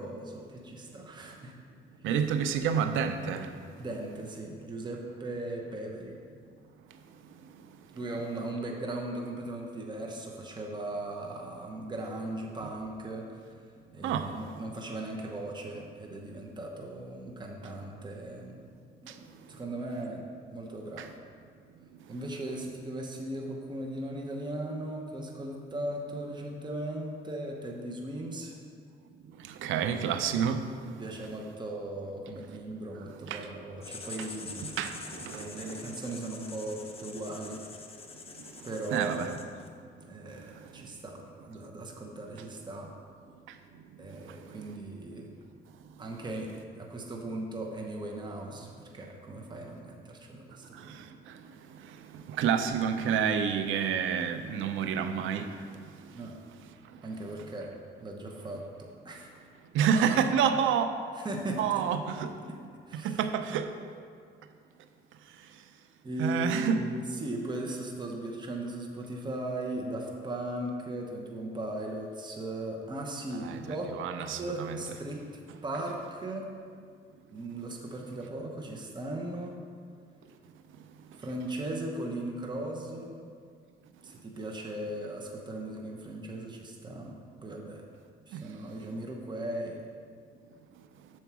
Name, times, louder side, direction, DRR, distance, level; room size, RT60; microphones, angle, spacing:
voice 1, 0.0-1.5 3.8-6.2 7.9-13.4 13.9-18.6 19.0-19.2 19.5-20.2 20.5-21.1 22.1-28.5 31.0-34.8 35.2-37.6 38.6-39.4 40.0-42.9 44.0-45.3 46.0-51.0 56.1-56.3 57.0-57.7 58.0-59.3 61.2-61.9 62.5-62.6 62.9-63.2 66.0-73.9 74.3-76.5 77.3-79.5 81.2-83.2 84.0-87.8 88.3-89.8, right 1 dB, 20° right, -1 dB, 0.9 m, -38 dB
voice 2, 2.0-3.5 14.0-14.3 21.0-21.1 29.4-30.6 33.3-33.5 34.2-34.3 34.8-35.8 38.9-39.3 44.5-44.6 50.7-51.3 51.9-52.0 52.3-55.7 59.7-60.9 61.6-62.3 62.9-63.7 66.2-66.8 73.3-74.8 88.3-88.4, right 7 dB, 85° right, 8 dB, 0.5 m, -29 dB
Writing, 33.8-39.8, left 4 dB, 30° left, 0.7 m, -45 dB
7.1 x 4.5 x 6.0 m, 2.2 s
cardioid pair, 90°, 20 cm